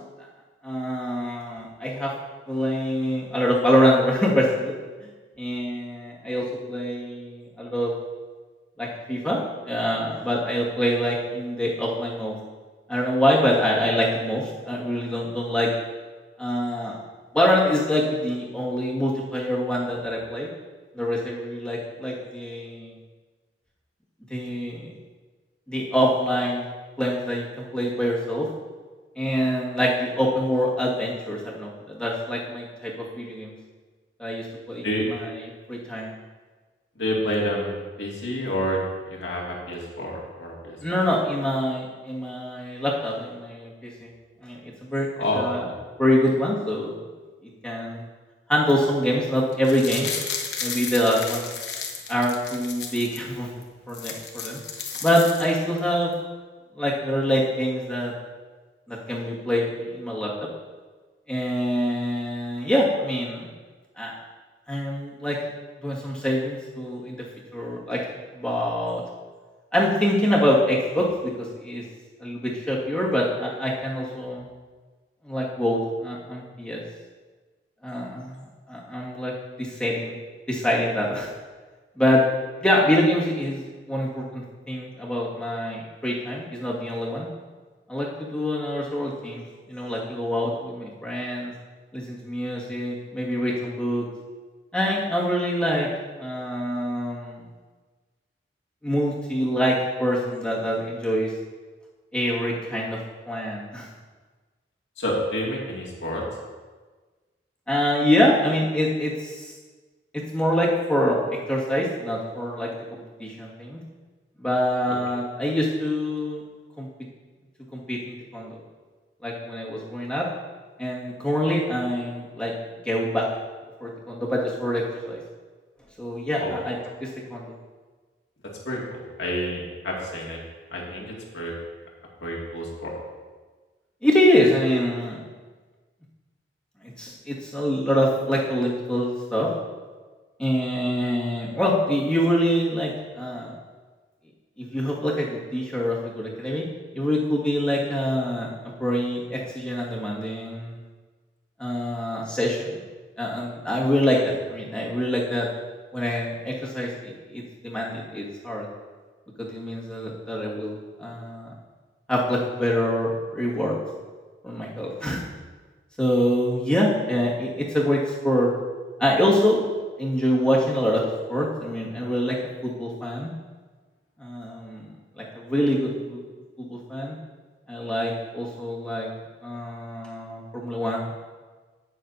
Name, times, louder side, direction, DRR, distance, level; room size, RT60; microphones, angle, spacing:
voice 1, 0.6-2.1 2.5-4.7 5.4-7.9 8.8-9.4 9.7-12.4 12.9-15.7 16.4-17.0 17.3-20.5 20.9-23.0 24.3-24.9 25.7-26.7 27.0-28.5 29.2-33.5 34.2-36.1 40.8-44.1 44.4-45.1 45.3-45.7 46.0-47.0 47.4-48.0 48.5-50.2 50.6-51.5 52.1-53.5 53.9-54.6 55.0-56.1 56.7-58.1 58.9-60.3 61.3-63.5 64.0-64.1 64.7-65.4 65.8-67.2 67.5-68.0 68.4-69.0 69.7-71.8 72.2-74.5 75.2-76.8 77.8-79.3 79.6-80.2 80.5-81.3 82.0-82.2 82.6-87.3 87.9-91.5 91.9-94.0 94.7-95.9 96.2-97.5 98.8-101.3 102.1-103.0 103.3-103.9 107.7-109.5 110.3-111.2 111.5-113.8 114.4-116.4 116.8-116.9 117.7-118.6 119.2-120.3 120.8-122.5 122.8-123.3 123.8-125.2 126.0-127.5 134.0-135.2 136.8-139.5 140.4-143.5 144.6-146.7 146.9-148.5 148.8-150.8 151.6-152.8 153.2-155.5 155.9-158.7 159.4-161.5 162.1-163.8 164.4-165.2 166.0-168.5 169.0-169.6 170.0-171.0 171.3-172.4 172.6-173.3 174.2-174.9 175.2-176.2 176.6-177.1 177.7-179.1 179.4-181.1, equal, 5° left, -5 dB, 1.9 m, -25 dB
voice 2, 37.0-38.8 39.1-40.8 45.2-45.7 105.0-106.2 114.9-115.0 126.4-126.5 128.7-130.4 130.7-131.5 132.2-132.9, equal, 90° left, -3 dB, 2.2 m, -29 dB
sound 1, 49.5-53.2 53.6-53.7 53.9-55.8 56.1-56.2, left 6 dB, 70° left, 1.1 m, -33 dB
17.0 x 6.6 x 2.7 m, 1.4 s
head